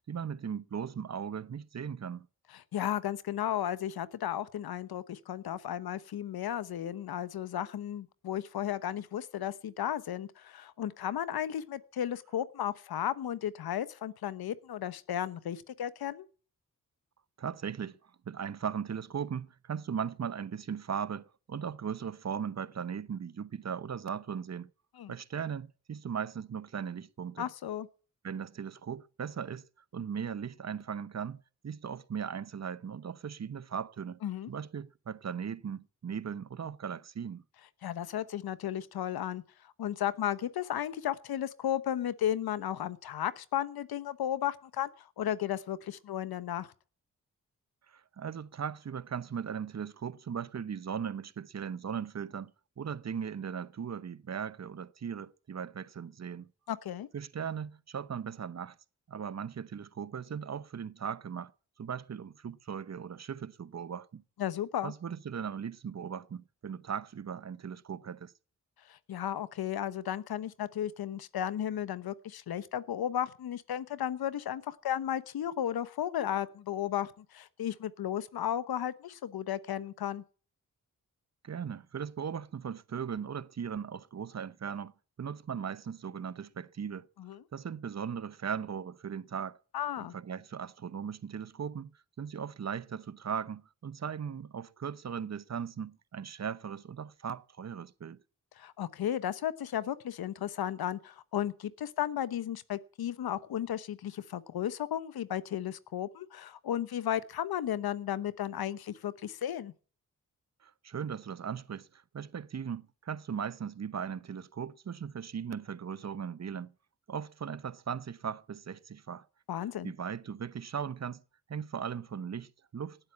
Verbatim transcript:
die man mit dem bloßen Auge nicht sehen kann. Ja, ganz genau. Also, ich hatte da auch den Eindruck, ich konnte auf einmal viel mehr sehen, also Sachen, wo ich vorher gar nicht wusste, dass die da sind. Und kann man eigentlich mit Teleskopen auch Farben und Details von Planeten oder Sternen richtig erkennen? Tatsächlich, mit einfachen Teleskopen kannst du manchmal ein bisschen Farbe und auch größere Formen bei Planeten wie Jupiter oder Saturn sehen. Hm. Bei Sternen siehst du meistens nur kleine Ach Lichtpunkte. so. Wenn das Teleskop besser ist und mehr Licht einfangen kann, siehst du oft mehr Einzelheiten und auch verschiedene Farbtöne, zum Mhm. Beispiel bei Planeten, Nebeln oder auch Galaxien. Ja, das hört sich natürlich toll an. Und sag mal, gibt es eigentlich auch Teleskope, mit denen man auch am Tag spannende Dinge beobachten kann? Oder geht das wirklich nur in der Nacht? Also tagsüber kannst du mit einem Teleskop zum Beispiel die Sonne mit speziellen Sonnenfiltern oder Dinge in der Natur wie Berge oder Tiere, die weit weg sind, sehen. Okay. Für Sterne schaut man besser nachts, aber manche Teleskope sind auch für den Tag gemacht, zum Beispiel um Flugzeuge oder Schiffe zu beobachten. Ja, super. Was würdest du denn am liebsten beobachten, wenn du tagsüber ein Teleskop hättest? Ja, okay, also dann kann ich natürlich den Sternenhimmel dann wirklich schlechter beobachten. Ich denke, dann würde ich einfach gern mal Tiere oder Vogelarten beobachten, die ich mit bloßem Auge halt nicht so gut erkennen kann. Gerne. Für das Beobachten von Vögeln oder Tieren aus großer Entfernung benutzt man meistens sogenannte Spektive. Mhm. Das sind besondere Fernrohre für den Tag. Im Ah, Vergleich zu astronomischen Teleskopen sind sie oft leichter zu tragen und zeigen auf kürzeren Distanzen ein schärferes und auch farbtreueres Bild. okay, das hört sich ja wirklich interessant an. Und gibt es dann bei diesen Spektiven auch unterschiedliche Vergrößerungen wie bei Teleskopen? Und wie weit kann man denn dann damit dann eigentlich wirklich sehen? Schön, dass du das ansprichst. Bei Spektiven kannst du meistens wie bei einem Teleskop zwischen verschiedenen Vergrößerungen wählen, oft von etwa zwanzig-fach bis sechzig-fach. Wahnsinn. Wie weit du wirklich schauen kannst, hängt vor allem von Licht, Luft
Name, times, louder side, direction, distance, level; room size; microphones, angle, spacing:
voice 1, 0.1-2.3 17.4-18.0 18.2-24.7 25.1-27.5 28.2-29.6 29.9-34.2 34.5-37.4 47.9-52.5 52.8-56.5 57.1-58.8 59.1-61.5 61.8-64.2 64.8-68.3 81.4-84.9 85.2-87.1 87.5-89.6 90.1-98.2 110.6-116.7 117.1-119.3 119.8-121.2 121.5-123.0, right 7 dB, 45° right, 0.9 m, -38 dB
voice 2, 2.5-16.3 25.0-25.1 27.4-27.9 34.2-34.5 37.8-46.7 56.7-57.1 64.4-64.9 68.9-80.2 87.2-87.4 89.7-90.1 98.6-109.7 119.5-119.9, left 10 dB, 80° left, 1.1 m, -34 dB
18.0 x 8.1 x 8.4 m
supercardioid pair, 40°, 36 cm